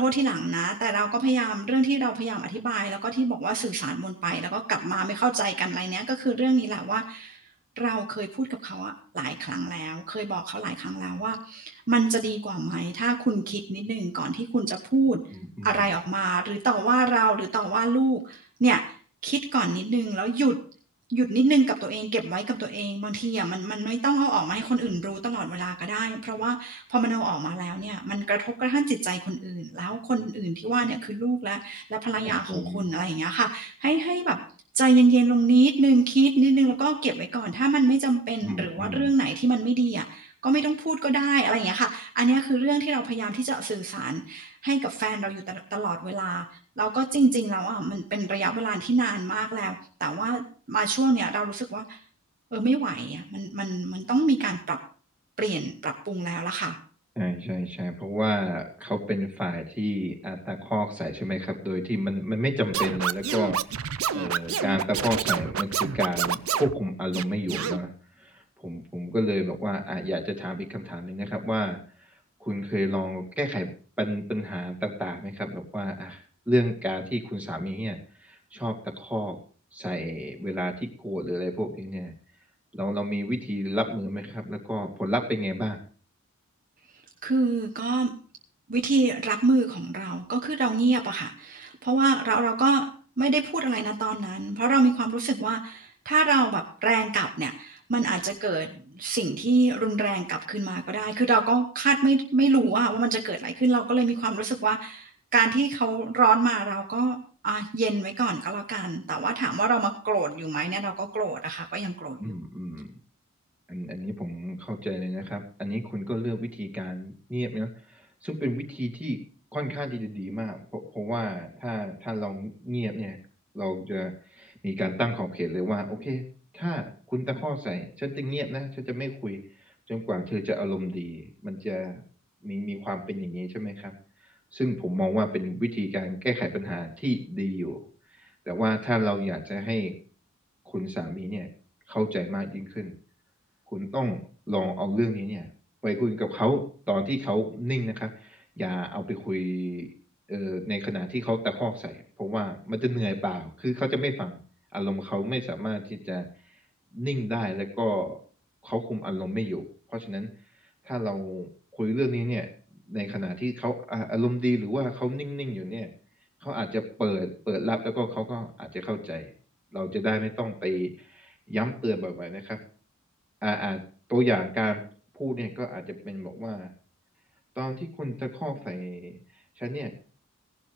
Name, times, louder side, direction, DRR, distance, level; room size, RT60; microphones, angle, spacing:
voice 1, 0.0-7.4 7.8-15.2 15.6-19.0 19.2-20.6 21.1-34.4 34.7-46.4 46.8-52.0 52.5-54.8 55.4-56.8 87.2-88.1 88.7-92.9 93.2-112.3, right 3 dB, 40° right, 4 dB, 1.0 m, -25 dB
voice 2, 15.3-15.8 32.5-32.8 38.4-39.1 57.2-63.6 64.1-67.9 68.2-71.8 72.4-79.4 79.7-82.1 82.7-85.8 112.2-112.9 113.7-119.2 119.5-123.2 123.5-126.3 126.5-129.4 129.9-132.0 132.4-133.9 134.5-137.8 138.2-139.9 140.7-141.5 141.9-142.9 143.7-144.2 144.5-145.5 145.8-149.9 150.3-154.4 154.7-156.3 156.9-158.2 158.6-159.6 159.9-160.3 160.8-162.5 162.9-165.9 166.4-169.3 169.7-172.6 173.4-173.8 174.1-174.8 175.1-176.7 177.6-179.1 179.6-179.9, equal, 5° right, 1 dB, 2.2 m, -30 dB
Scratching (performance technique), 62.7-66.7 67.1-67.8, right 7 dB, 80° right, 0.6 m, -28 dB
17.5 x 11.5 x 3.2 m, 0.40 s
head